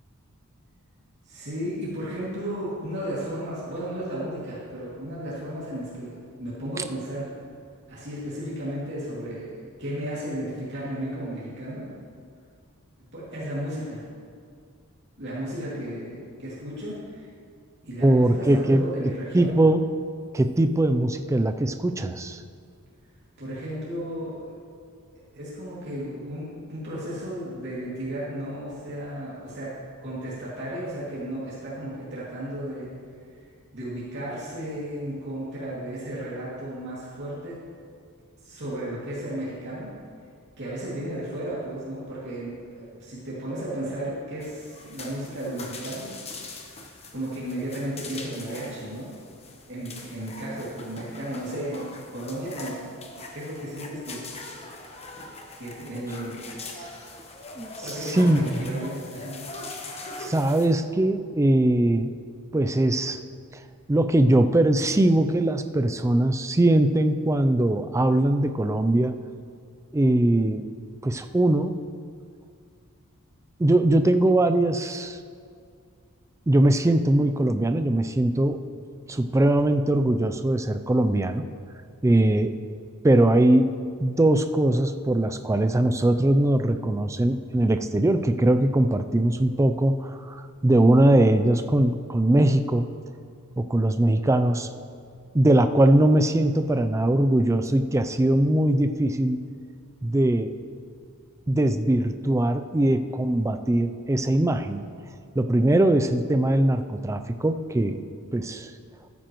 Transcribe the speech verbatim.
Sí, y por ejemplo, una de las formas, bueno, no es la única, pero una de las formas en las que me pongo a pensar así específicamente sobre qué me hace identificarme a mí como mexicano, pues es la música. La música que, que escucho y la música Porque, sobre todo ¿qué, de mi qué región. tipo, qué tipo de música es la que escuchas? Por ejemplo, es como que un, un proceso de identidad no sea, o sea, contestatario, o sea, que no está como que tratando de, de ubicarse en contra de ese relato más fuerte sobre lo que es ser mexicano, que a veces viene de fuera, pues, ¿no? Porque si te pones a pensar qué es la música de los mexicanos, como que inmediatamente piensas en mariachi, ¿no? En, en el caso pues, mexicano, no sé, Colombia, ¿qué es lo que sientes que, que eh, cuál sería Sí, como tu región? sabes que eh, pues es lo que yo percibo que las personas sienten cuando hablan de Colombia. eh, pues uno, yo, yo tengo varias, yo me siento muy colombiano, yo me siento supremamente orgulloso de ser colombiano, eh, pero hay dos cosas por las cuales a nosotros nos reconocen en el exterior, que creo que compartimos un poco de una de ellas con, con México o con los mexicanos, de la cual no me siento para nada orgulloso y que ha sido muy difícil de desvirtuar y de combatir esa imagen. Lo primero es el tema del narcotráfico, que pues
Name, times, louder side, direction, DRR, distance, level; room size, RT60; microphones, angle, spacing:
voice 1, 1.2-7.3 7.9-11.9 13.0-14.0 15.2-17.3 17.8-19.5 23.4-24.7 25.1-29.7 30.0-32.9 33.7-37.6 38.4-39.9 40.6-46.5 47.1-49.1 49.7-53.0 53.3-54.2 55.6-56.4 57.8-59.4, right 1 dB, 55° right, -9 dB, 2.4 m, -34 dB
voice 2, 18.0-19.8 20.3-22.4 57.6-57.7 58.0-58.4 58.6-58.8 60.2-62.1 62.5-63.2 63.9-69.1 69.9-70.7 71.0-71.8 73.6-75.2 76.5-78.6 79.1-81.5 82.0-82.5 83.0-83.7 84.0-92.9 93.6-94.7 95.3-99.4 100.0-100.5 101.5-104.8 105.4-108.0 108.3-108.7, right 1 dB, 15° right, 8 dB, 0.4 m, -21 dB
sound 1, 44.4-60.7, left 2 dB, 30° left, 1.0 m, -41 dB
14.0 x 9.4 x 3.0 m, 2.2 s
head